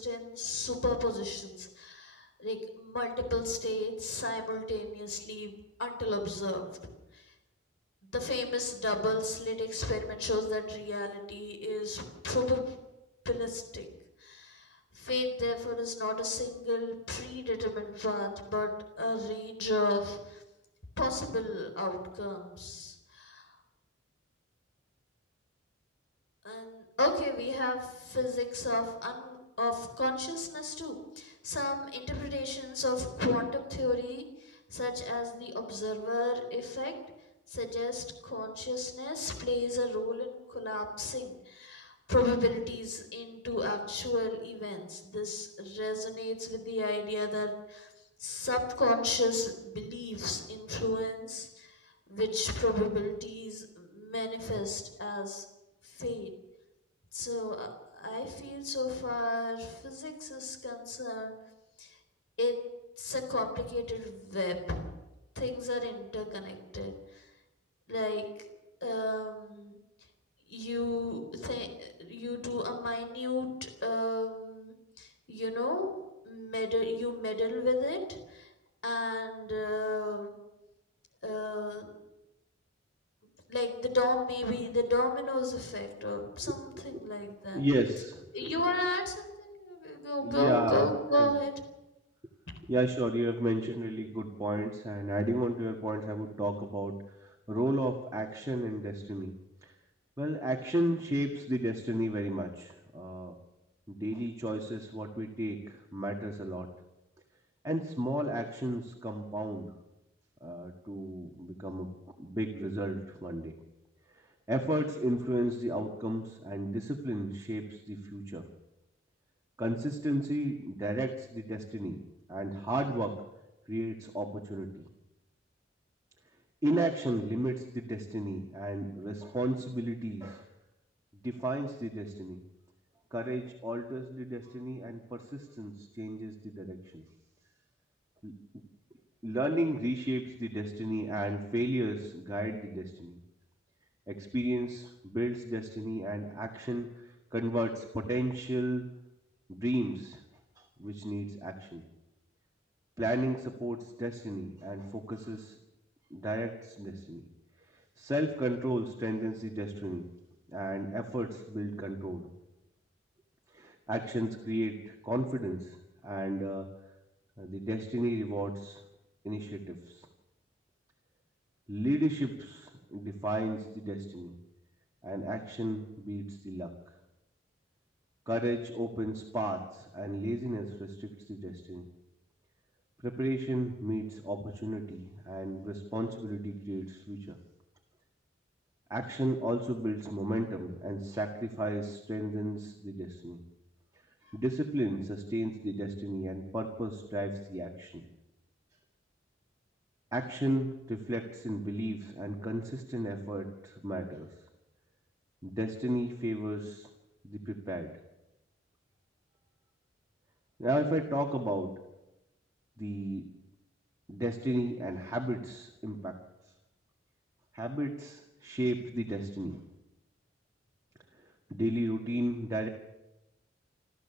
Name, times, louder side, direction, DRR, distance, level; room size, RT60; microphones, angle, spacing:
voice 1, 0.0-6.6 8.1-12.7 13.2-13.9 14.2-14.7 14.9-20.4 21.0-23.5 26.4-34.3 34.7-36.9 37.5-47.9 48.2-51.7 52.1-55.4 55.9-56.3 57.1-61.3 61.8-61.9 62.4-62.5 63.0-64.9 65.4-66.9 67.9-68.3 68.8-69.8 70.5-76.0 76.2-78.5 78.8-80.3 81.2-81.9 83.5-87.6 88.0-88.1 88.3-91.5, left 2 dB, 85° left, 7 dB, 4.1 m, -33 dB
voice 2, 86.4-87.0 87.5-88.5 90.2-90.9 91.2-91.3 92.7-96.9 97.2-99.3 99.6-99.7 100.2-103.3 103.9-106.7 107.6-109.7 110.4-113.5 114.5-118.5 119.6-122.0 122.3-123.1 123.7-124.8 126.6-130.5 131.2-132.4 133.1-137.0 138.2-138.3 139.2-143.2 144.1-148.9 149.5-150.2 150.6-151.8 153.0-155.6 156.1-157.2 158.0-160.1 160.5-162.2 163.5-165.8 166.0-166.7 167.4-168.8 169.2-170.1 171.7-174.3 175.0-176.7 178.3-181.9 183.0-187.4 188.9-193.4 194.2-198.0 200.1-204.3 205.4-206.9 207.2-207.9 210.6-211.7 212.8-213.2 214.1-216.1 217.5-219.6 221.5-222.7, right 1 dB, 20° right, 1 dB, 1.9 m, -34 dB
27.0 x 14.0 x 7.2 m, 0.94 s
head